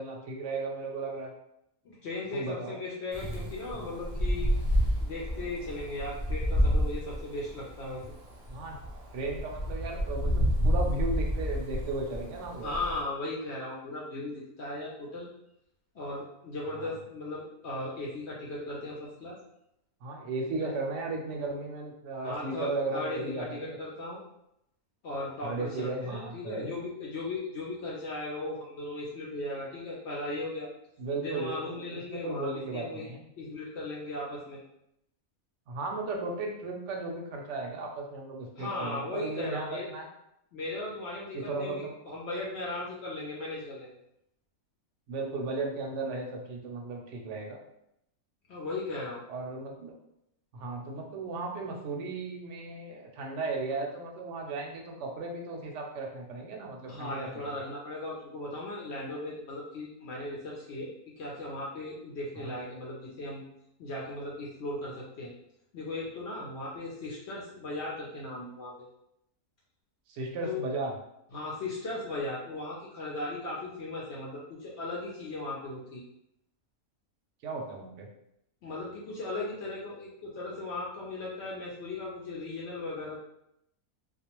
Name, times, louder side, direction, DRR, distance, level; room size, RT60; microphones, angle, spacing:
voice 1, 0.0-1.3 2.3-2.7 8.5-8.8 9.1-12.7 16.7-16.9 20.0-23.8 25.4-26.8 31.0-33.2 35.7-40.1 41.3-41.9 45.1-47.6 49.3-49.9 50.5-57.4 62.4-62.5 70.1-70.9 77.4-78.1, right 3 dB, 65° right, 1 dB, 0.8 m, -35 dB
voice 2, 1.8-4.5 5.0-8.0 12.6-15.3 15.9-19.4 20.6-20.7 22.2-24.2 25.0-30.7 31.2-33.1 33.4-34.6 38.6-39.9 40.5-43.9 48.5-49.2 56.9-60.9 61.2-63.4 63.8-65.3 65.7-68.9 70.4-70.6 71.3-76.0 78.6-83.2, left 2 dB, 65° left, -4 dB, 0.7 m, -37 dB
Wind, 3.1-13.0, equal, 90° right, 0.3 m, -29 dB
2.4 x 2.1 x 2.9 m, 0.79 s
omnidirectional pair, 1.5 m